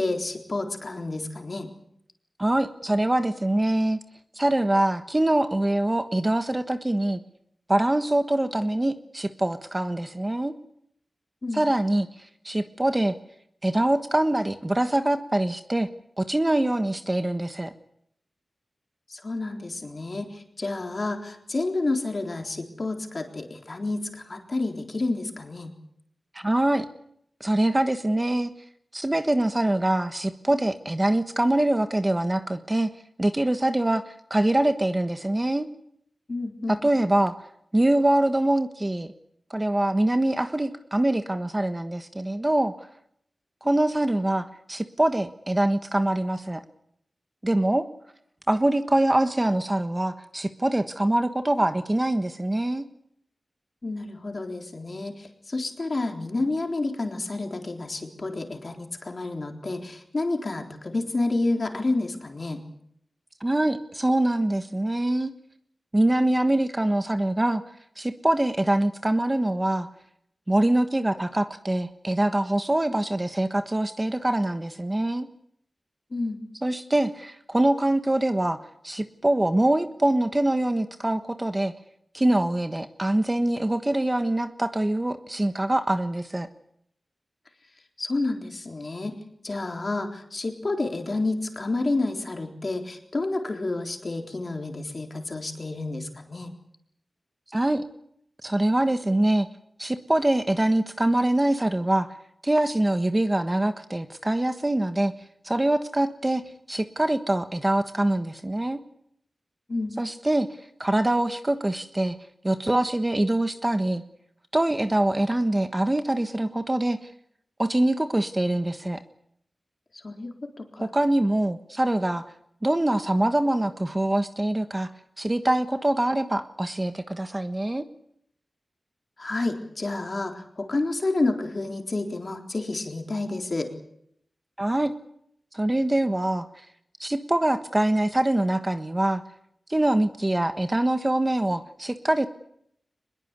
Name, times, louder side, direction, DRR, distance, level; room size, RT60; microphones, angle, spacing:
voice 1, 0.0-1.7 11.4-11.7 19.1-25.7 36.3-36.8 53.8-62.6 76.1-76.4 88.0-89.2 89.4-96.5 109.7-109.9 120.0-120.9 129.2-133.7, left 2 dB, 45° left, 3 dB, 3.8 m, -29 dB
voice 2, 2.4-4.0 4.4-7.2 7.7-10.5 11.5-12.1 12.4-13.1 13.6-15.9 16.2-17.7 26.3-26.9 27.4-28.5 28.9-32.9 33.2-35.7 36.7-37.4 37.7-39.1 39.5-42.9 43.6-46.6 47.4-47.9 48.5-52.8 63.4-65.3 65.9-67.6 68.0-69.9 70.5-75.3 76.6-81.7 82.1-86.5 97.5-97.8 98.4-99.5 99.8-102.1 102.4-105.1 105.4-106.4 106.7-108.8 110.0-110.5 110.8-112.1 112.4-114.0 114.5-117.0 117.6-119.0 120.8-122.2 122.6-124.9 125.2-127.8 134.6-134.9 135.5-136.5 137.0-139.2 139.7-142.3, right 1 dB, 20° right, 8 dB, 1.3 m, -24 dB
23.5 x 21.5 x 8.2 m, 0.72 s
wide cardioid pair, 105°, 0 cm